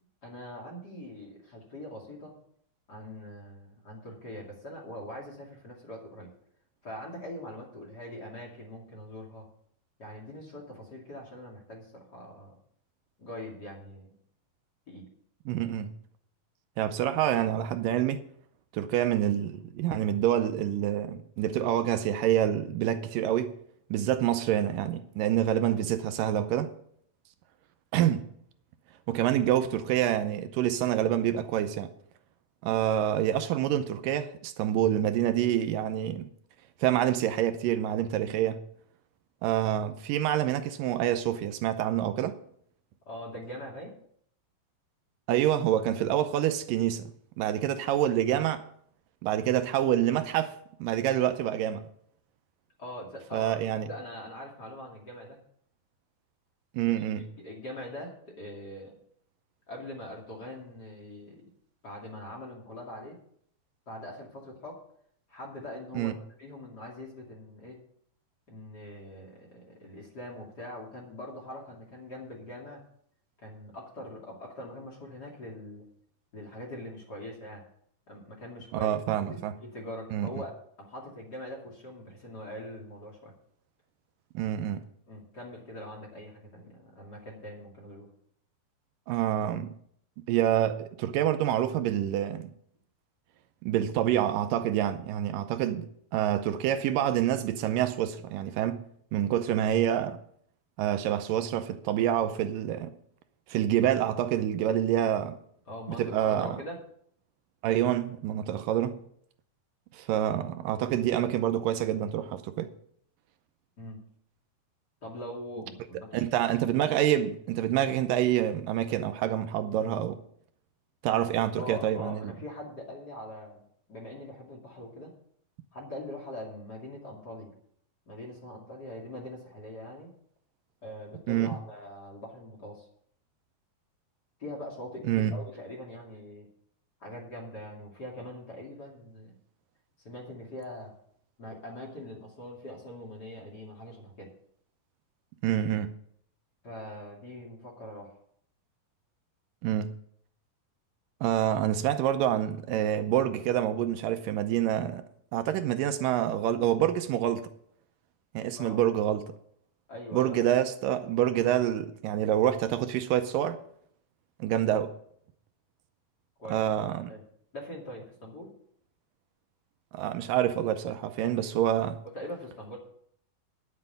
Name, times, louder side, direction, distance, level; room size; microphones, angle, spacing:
voice 1, 0.2-2.3 2.9-6.3 6.8-9.5 10.0-12.5 13.2-14.1 14.9-15.1 43.1-44.0 52.8-55.4 57.1-59.0 59.7-61.4 61.8-63.2 63.9-64.8 65.3-67.8 68.5-72.8 73.4-75.9 76.3-77.6 78.1-78.9 79.3-83.3 85.1-88.1 105.7-106.8 113.8-114.0 115.0-116.3 121.6-123.6 123.9-125.1 125.7-127.5 128.1-130.1 130.8-132.9 134.4-136.5 137.0-139.3 140.0-140.9 141.4-144.3 146.6-148.1 158.5-158.8 159.9-160.5 166.4-166.6 167.1-167.2 167.5-168.5 172.1-172.8, left 1 dB, 30° left, 2.4 m, -42 dB
voice 2, 15.5-15.9 16.8-18.2 18.7-23.6 23.9-26.7 27.9-28.3 29.1-31.9 32.6-36.3 36.8-38.6 39.4-42.4 45.3-47.1 47.4-48.6 49.2-50.5 50.8-51.8 53.3-53.9 56.7-57.2 65.9-66.1 78.7-79.5 80.1-80.3 84.3-84.8 89.1-89.8 90.3-92.5 93.6-98.9 99.1-100.2 100.8-102.9 103.5-105.4 105.9-106.6 107.6-109.0 109.9-112.7 116.1-120.2 121.0-122.3 131.3-131.6 135.1-135.3 145.4-146.0 149.6-149.9 151.2-155.0 155.3-157.5 158.3-159.4 160.1-163.6 164.4-164.9 166.5-167.1 169.9-172.0, right 11 dB, 80° right, 2.2 m, -27 dB
10.5 x 7.7 x 6.8 m
omnidirectional pair, 4.2 m